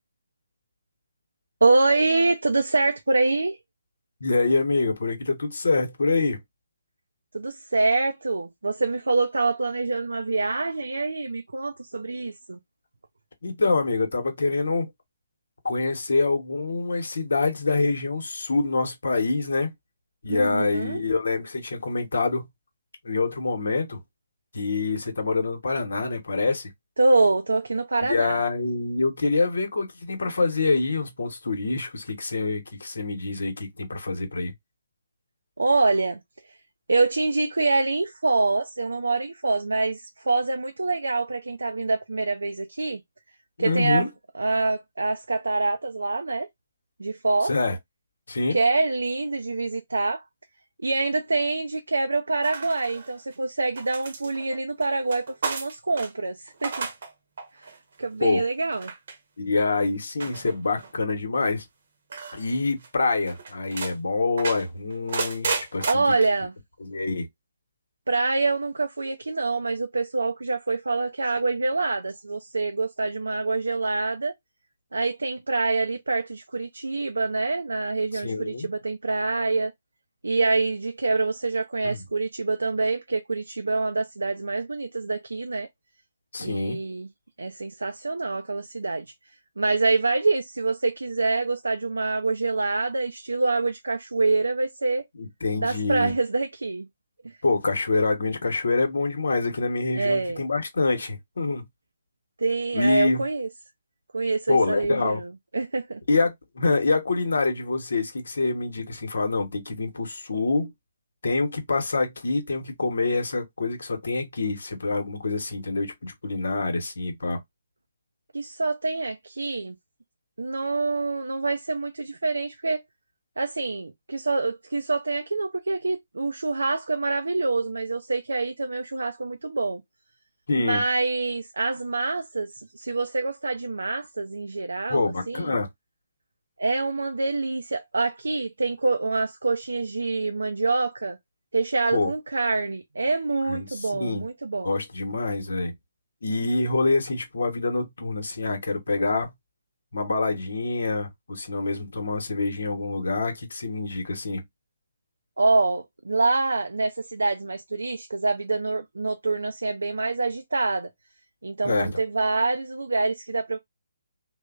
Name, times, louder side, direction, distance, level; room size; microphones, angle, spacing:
voice 1, 1.6-3.6 7.3-12.6 20.3-21.0 27.0-28.4 35.6-36.2 36.9-43.0 43.6-44.1 44.3-46.5 47.0-47.5 48.5-50.2 50.8-56.9 57.6-57.7 58.0-58.9 65.8-66.5 68.1-74.3 74.9-79.7 80.2-85.7 86.4-87.1 87.4-89.1 89.6-95.0 95.6-96.9 97.2-97.3 99.9-100.4 102.4-103.5 104.1-106.0 118.3-119.8 120.4-122.8 123.4-129.8 130.6-135.6 136.6-141.2 141.5-144.7 155.4-160.9 161.4-163.6, right 3 dB, 85° right, 0.4 m, -25 dB
voice 2, 4.2-6.4 13.4-14.9 15.6-19.7 20.2-22.4 23.0-24.0 24.5-26.7 28.1-34.5 43.6-44.1 47.4-47.8 48.3-48.6 58.2-58.4 59.4-61.6 62.3-66.0 66.8-67.3 78.1-78.7 81.8-82.0 86.3-86.8 95.2-96.1 97.4-101.7 102.7-103.2 104.5-105.2 106.1-110.7 111.2-117.4 130.5-130.8 134.9-135.7 141.9-142.1 143.5-144.3 144.6-145.7 146.2-149.3 149.9-154.4 161.6-161.9, left 3 dB, 75° left, 0.9 m, -26 dB
sound 1, 52.4-53.3 53.8-56.1 56.5-57.1 57.4-57.8 58.7-59.2 60.2-60.9 62.1-62.4 62.8-62.9 63.3-63.9 64.4-65.9, right 4 dB, 60° right, 0.8 m, -33 dB
3.1 x 2.1 x 2.4 m
figure-of-eight pair, 145°, 0 cm